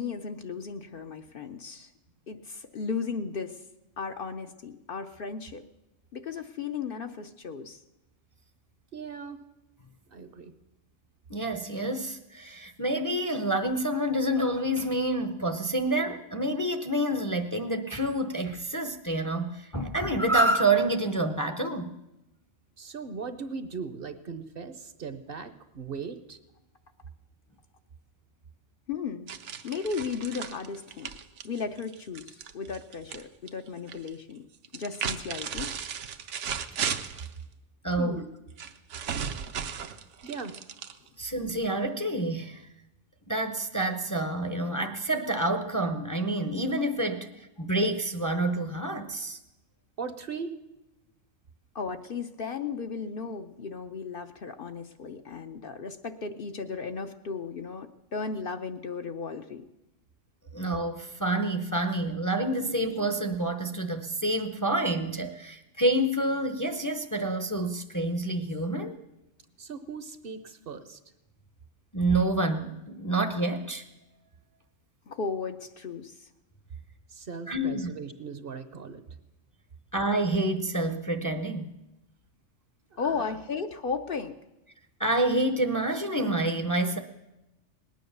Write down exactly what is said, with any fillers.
isn't losing her, my friends. It's losing this, our honesty, our friendship, because of feeling none of us chose. Yeah, I agree. Yes, yes. Maybe loving someone doesn't always mean possessing them. Maybe it means letting the truth exist, you know. I mean, without turning it into a battle. So, what do we do? Like, confess, step back, wait? Hmm. Maybe we do the hardest thing. We let her choose without pressure, without manipulation, just sincerity. Oh, Yeah, sincerity. That's that's uh, you know, accept the outcome. I mean, even if it breaks one or two hearts. or three? Or at least then we will know, you know, we loved her honestly and uh, respected each other enough to, you know, turn love into rivalry. No, funny, funny. Loving the same person brought us to the same point. Painful, yes, yes, but also strangely human. So, who speaks first? No one, not yet. Cowards truce. Self preservation is what I call it. I hate self pretending. Oh, I hate hoping. I hate imagining my myself.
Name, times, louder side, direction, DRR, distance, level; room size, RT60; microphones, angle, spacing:
voice 1, 0.0-1.9 2.3-3.6 4.0-5.6 6.1-7.8 28.9-29.3 29.6-31.1 31.4-34.4 34.7-35.7 51.7-59.6 62.6-62.8 75.1-76.3 83.0-84.4, left 5 dB, 55° left, 7 dB, 0.8 m, -35 dB
voice 2, 8.9-9.4 10.1-10.5 22.8-26.4 38.0-38.3 40.2-40.5 50.0-50.5 69.6-71.0 77.1-79.0 82.9-83.2, right 5 dB, 55° right, 11 dB, 0.9 m, -39 dB
voice 3, 11.3-21.9 37.8-38.2 41.2-42.6 43.3-47.3 47.6-49.4 60.5-69.0 71.9-73.8 77.5-77.9 79.9-81.7 85.0-87.0, right 1 dB, 20° left, 6 dB, 0.6 m, -28 dB
sound 1, 29.3-33.2 33.5-34.1 34.6-37.3 38.6-41.3, right 7 dB, 75° right, 1.1 m, -35 dB
19.0 x 9.4 x 6.7 m, 0.96 s
omnidirectional pair, 1.2 m